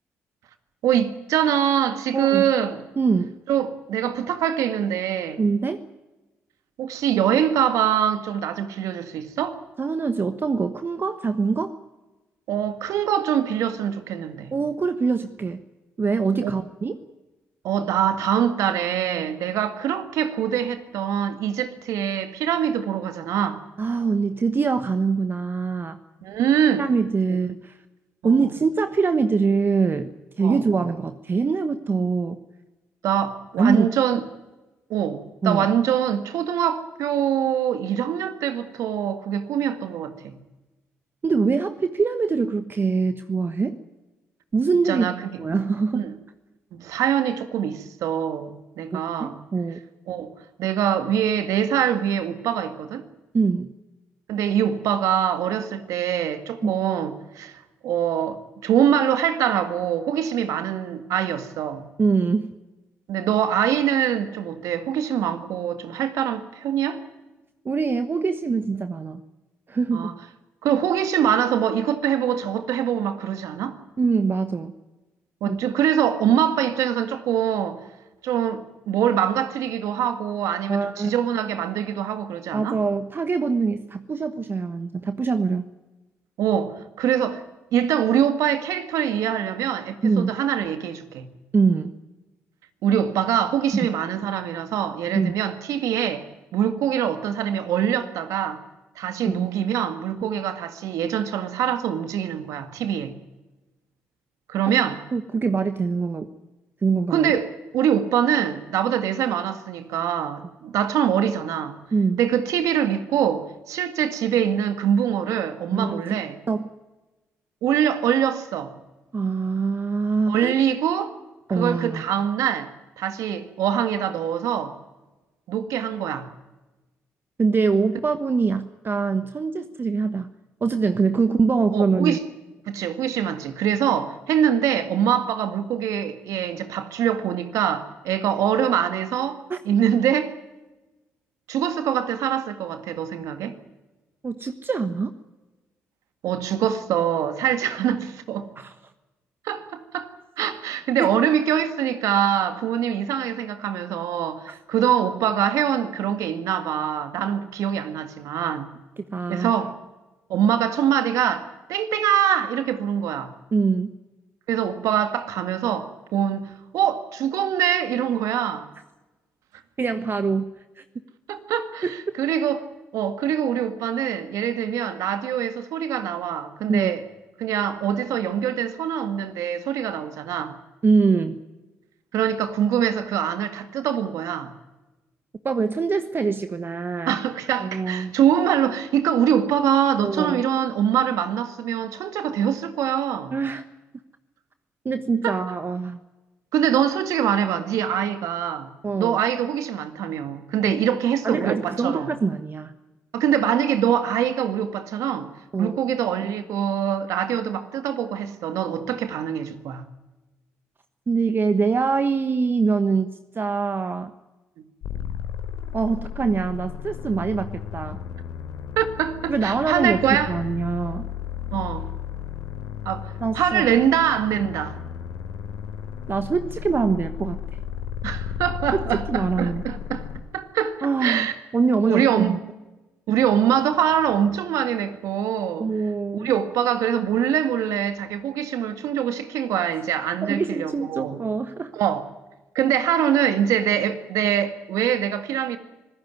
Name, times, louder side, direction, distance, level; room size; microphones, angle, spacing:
voice 1, 0.8-2.8 3.5-5.4 6.8-9.6 12.5-14.5 16.4-16.5 17.6-23.6 26.2-26.9 27.3-27.4 28.2-28.3 30.4-30.6 33.0-34.2 34.9-40.4 44.9-45.2 45.9-46.1 46.7-49.4 50.1-50.3 50.6-53.0 54.3-61.8 63.1-67.0 69.9-70.1 70.6-73.8 75.4-77.8 78.2-82.8 86.4-87.4 87.7-91.3 92.8-96.2 96.5-98.6 99.0-103.1 104.5-105.0 107.1-111.8 112.2-116.4 117.6-118.7 120.3-121.2 121.5-122.7 123.0-124.7 125.5-126.3 131.7-132.2 132.7-140.3 141.5-143.6 146.2-148.5 149.5-150.1 150.4-158.7 159.3-159.7 160.3-163.3 164.5-168.7 171.3-172.6 172.9-177.0 177.4-180.5 182.1-184.5 187.1-193.4 195.2-195.4 196.5-198.7 199.0-202.1 203.1-205.3 205.6-209.8 218.8-220.4 221.5-221.9 222.9-224.8 228.0-230.1 230.3-231.3 231.9-232.4 233.1-235.7 236.1-241.2 241.7-242.0 242.6-245.6, right 9 dB, 75° right, 1.9 m, -24 dB
voice 2, 2.1-2.5 3.0-3.3 5.4-5.9 9.8-11.8 14.5-15.6 16.0-17.0 23.8-26.0 26.8-27.8 28.2-30.1 30.4-32.4 33.6-33.9 35.4-35.7 41.2-43.7 44.5-45.1 45.4-46.0 48.9-49.8 53.3-53.7 56.6-56.7 62.0-62.5 67.6-69.2 69.7-70.1 74.0-74.7 75.5-75.6 80.7-81.2 82.5-85.6 90.0-90.4 91.5-91.9 95.1-95.4 99.2-99.5 105.1-106.3 106.8-107.3 111.9-112.2 115.7-116.2 116.5-116.7 119.1-120.5 121.5-122.0 127.4-130.3 130.6-132.2 139.5-139.6 144.2-145.1 148.6-148.7 151.0-151.1 159.1-159.5 163.5-163.9 169.8-170.4 171.8-171.9 176.7-176.9 180.8-181.4 185.4-187.2 187.6-188.1 190.0-190.4 193.3-193.6 194.8-196.0 198.8-199.2 200.6-200.8 201.2-202.7 205.5-205.8 211.1-214.1 215.7-218.0 219.3-221.1 223.2-223.7 226.1-227.4 228.7-228.8 229.1-229.6 230.8-231.3 231.5-232.4 235.6-236.3 240.2-241.7, right 4 dB, 40° right, 1.3 m, -23 dB
sound 1, 214.8-230.2, left 9 dB, 80° left, 3.5 m, -34 dB
25.5 x 15.5 x 9.4 m
hypercardioid pair, 50°, 6 cm